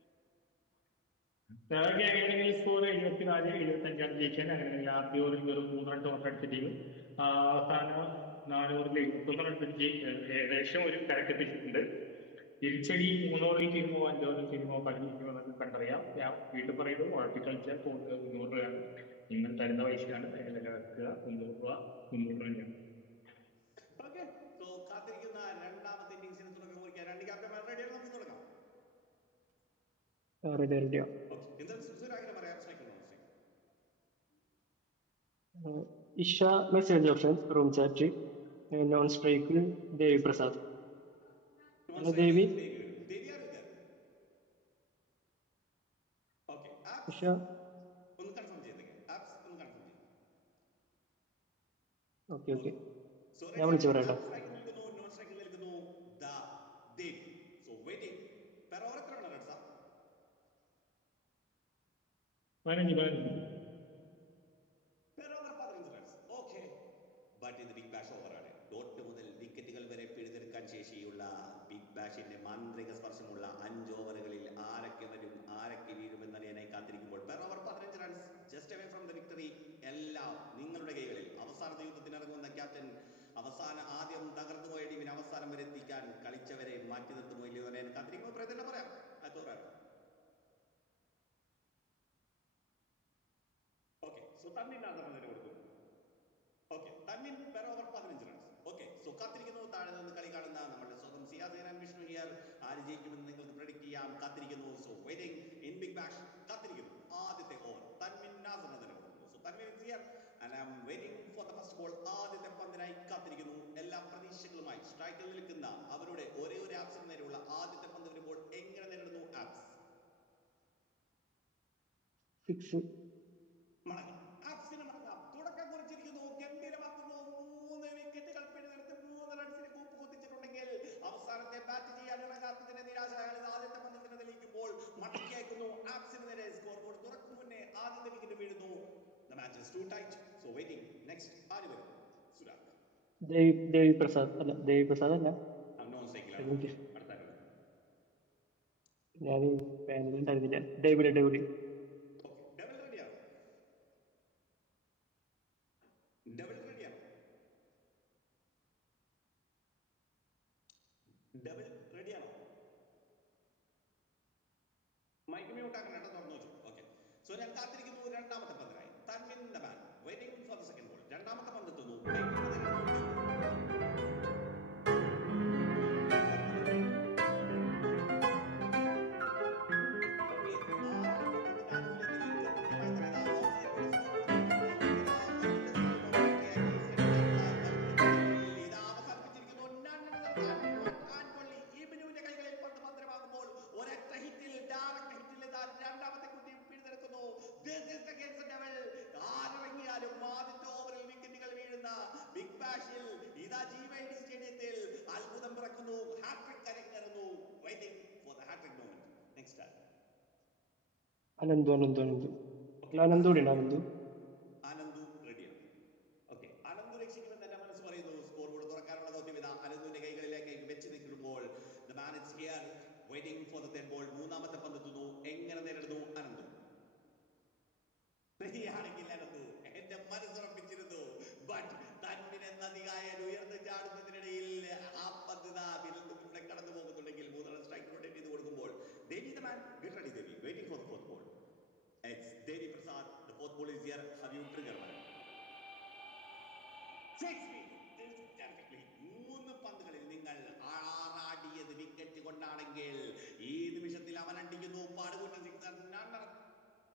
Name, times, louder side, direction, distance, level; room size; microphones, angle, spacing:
voice 1, 1.5-6.9 7.2-12.0 12.6-18.9 19.3-22.7 62.6-63.5, left 3 dB, 90° left, 1.6 m, -34 dB
voice 2, 23.8-24.3 24.6-28.4 31.3-33.2 38.9-39.0 41.2-43.6 46.5-47.2 48.2-49.9 52.5-52.7 53.3-56.5 56.9-57.3 57.6-58.2 58.7-59.6 65.2-66.7 67.3-79.5 79.8-88.9 89.2-89.6 94.0-95.6 96.7-106.2 106.5-119.5 123.9-138.8 139.3-140.1 140.4-141.9 142.3-142.6 145.8-147.3 152.2-153.2 155.8-155.9 156.3-157.0 161.1-162.3 165.3-166.8 167.2-173.2 176.2-176.9 180.3-209.0 209.4-209.7 212.8-213.7 214.6-215.5 216.3-226.5 228.4-241.2 242.0-244.9 247.1-247.7 248.0-256.3, left 2 dB, 50° left, 3.5 m, -48 dB
voice 3, 30.4-31.1 35.6-35.9 36.2-38.1 38.7-40.5 42.0-42.5 47.2-47.4 52.3-52.6 53.6-54.0 122.5-122.9 143.2-145.4 146.4-146.6 149.2-151.4 211.4-212.3 212.9-213.8, right 3 dB, 45° right, 0.8 m, -29 dB
sound 1, 172.0-188.5 189.2-189.3 190.1-190.9, right 3 dB, 80° right, 1.2 m, -34 dB
sound 2, 244.2-250.0, equal, 5° left, 3.1 m, -56 dB
26.0 x 24.0 x 9.4 m
head